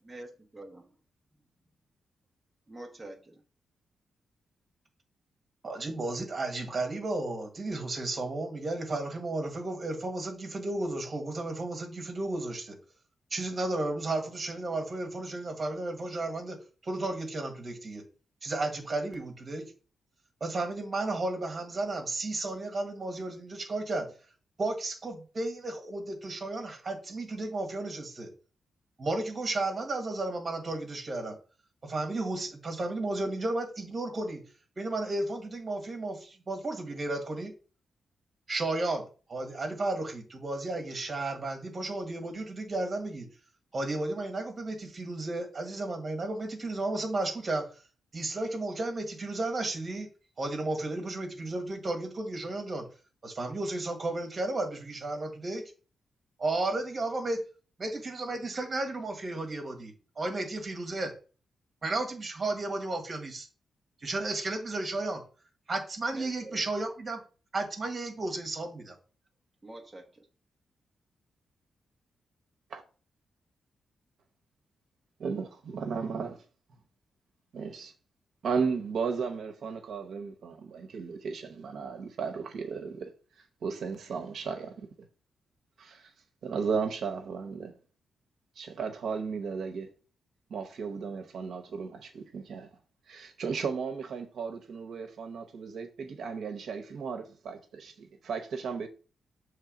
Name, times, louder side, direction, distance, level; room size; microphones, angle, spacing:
voice 1, 0.0-0.8 2.7-3.4 66.1-66.7 69.6-70.3, right 1 dB, 10° right, 0.9 m, -46 dB
voice 2, 5.6-12.8 13.3-18.0 18.4-19.7 20.4-24.1 24.6-28.3 29.0-31.4 31.8-34.4 34.8-37.5 38.5-43.3 43.7-47.7 48.1-50.1 50.4-52.9 53.2-55.7 56.4-57.4 57.8-61.1 61.8-63.5 64.0-65.2 65.7-67.2 67.5-68.9, right 2 dB, 30° right, 1.5 m, -33 dB
voice 3, 75.2-76.4 77.5-77.9 78.4-83.1 83.4-84.9 85.8-86.1 86.4-87.7 88.6-89.9 90.5-92.7 93.1-98.9, right 5 dB, 65° right, 0.8 m, -35 dB
6.9 x 3.3 x 4.9 m
wide cardioid pair, 165°, 0 cm